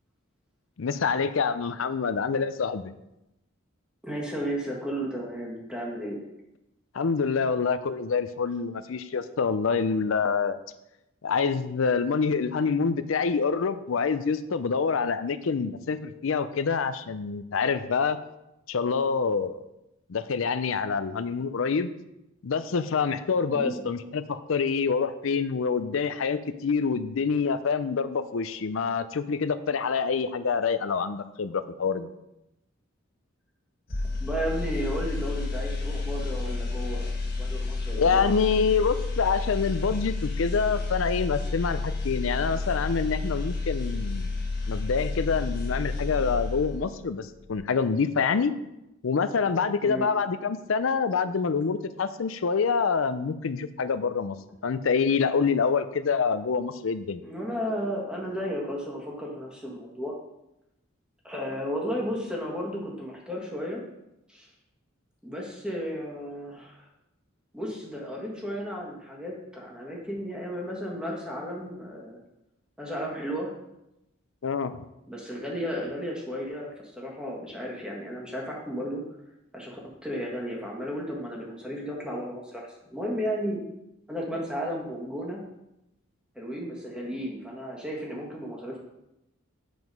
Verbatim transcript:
مسا عليك يا عم محمد، عامل ايه يا صاحبي؟ ماشي يا باشا، كله تمام. انت عامل ايه؟ الحمد لله والله كله زي الفل. مفيش يا اسطى والله ال- عايز الماني الهاني مون بتاعي يقرب، وعايز يا اسطى بدور على اماكن اسافر فيها وكده، عشان انت عارف بقى ان شاء الله داخل يعني على الهاني مون قريب. بس فمحتار بقى يا اسطى، مش عارف اختار ايه واروح فين، وقدامي حاجات كتير والدنيا فاهم ضربه في وشي. ما تشوف لي كده، اقترح عليا اي حاجه رايقه لو عندك خبره في الحوار ده. بقى يا ابني قول لي، طب انت عايز تروح بره ولا جوه؟ بره مصر ولا جوه مصر؟ يعني بص، عشان البادجت وكده فانا ايه مقسمها على حاجتين. يعني انا مثلا عامل ان احنا ممكن مبدئيا كده نعمل حاجه جوه مصر بس تكون حاجه نظيفه يعني. ومثلا بعد كده بقى، امم بعد كام سنه بعد ما الامور تتحسن شويه، ممكن نشوف حاجه بره مصر. فانت ايه؟ لا قول لي الاول كده، جوه مصر ايه الدنيا؟ انا انا زيك اصلا بفكر في نفس الموضوع. آه والله بص، انا برضو كنت محتار شويه. بس آه بص، ده قريت شويه انا عن حاجات، عن اماكن يعني مثلا مرسى علم. آه، مرسى علم حلوه، اه. بس غاليه غاليه شويه. فالصراحه مش عارف، يعني انا مش عارف احكم برضو عشان خاطر هي غاليه. فعمال اقول طب ما انا بالمصاريف دي اطلع بره مصر احسن. المهم يعني، عندك مرسى علم والجونه حلوين بس غاليين، فانا شايف ان ممكن بمصاريف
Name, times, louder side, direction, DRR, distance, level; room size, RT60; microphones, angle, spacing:
voice 1, 0.8-2.9 6.9-10.6 11.2-18.2 18.7-19.6 20.1-21.9 22.4-32.1 37.9-44.4 44.7-48.5 49.0-54.4 54.6-57.2 74.4-74.8, left 5 dB, 80° left, 12 dB, 0.5 m, -26 dB
voice 2, 4.0-6.2 23.5-23.8 34.2-38.2 49.8-50.1 57.2-60.1 61.2-63.8 64.3-64.5 65.2-66.9 67.5-72.2 72.8-73.5 75.1-79.0 79.5-83.6 84.1-85.4 86.3-88.8, equal, 5° right, -2 dB, 1.5 m, -34 dB
sound 1, 33.9-47.0 47.3-47.6, left 3 dB, 50° left, 1.8 m, -31 dB
7.8 x 5.0 x 5.3 m, 0.90 s
head